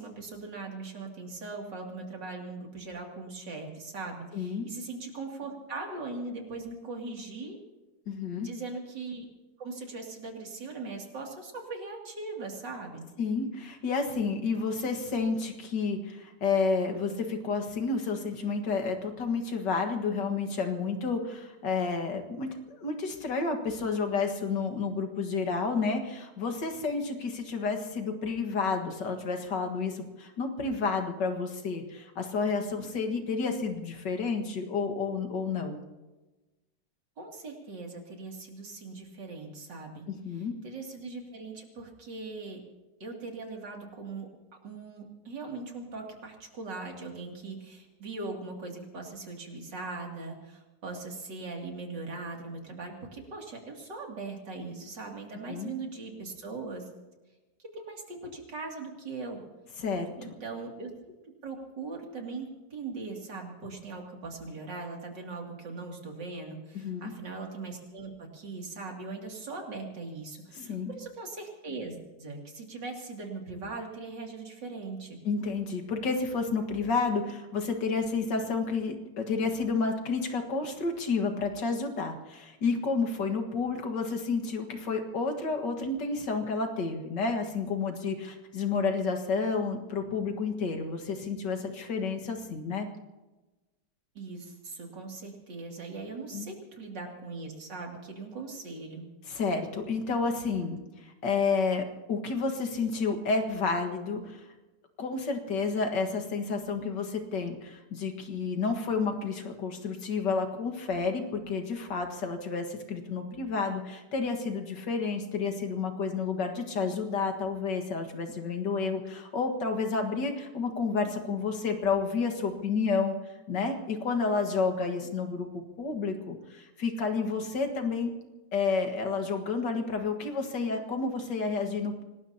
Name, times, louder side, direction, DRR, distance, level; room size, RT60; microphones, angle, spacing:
voice 1, 0.0-7.6 8.4-9.2 9.6-13.1 37.2-40.1 40.4-42.6 43.0-44.3 44.6-56.9 57.6-59.4 60.2-60.9 61.4-75.2 94.2-99.1, right 3 dB, 90° right, 0 dB, 3.4 m, -40 dB
voice 2, 4.3-4.7 8.1-8.5 13.2-35.8 40.1-40.5 55.5-55.7 59.8-60.1 66.7-67.1 70.6-70.9 75.2-92.9 96.3-96.5 99.3-104.5 105.0-123.2 123.5-128.1 128.5-132.1, left 4 dB, 85° left, 5 dB, 2.4 m, -30 dB
26.0 x 19.5 x 2.9 m, 1.1 s
omnidirectional pair, 1.9 m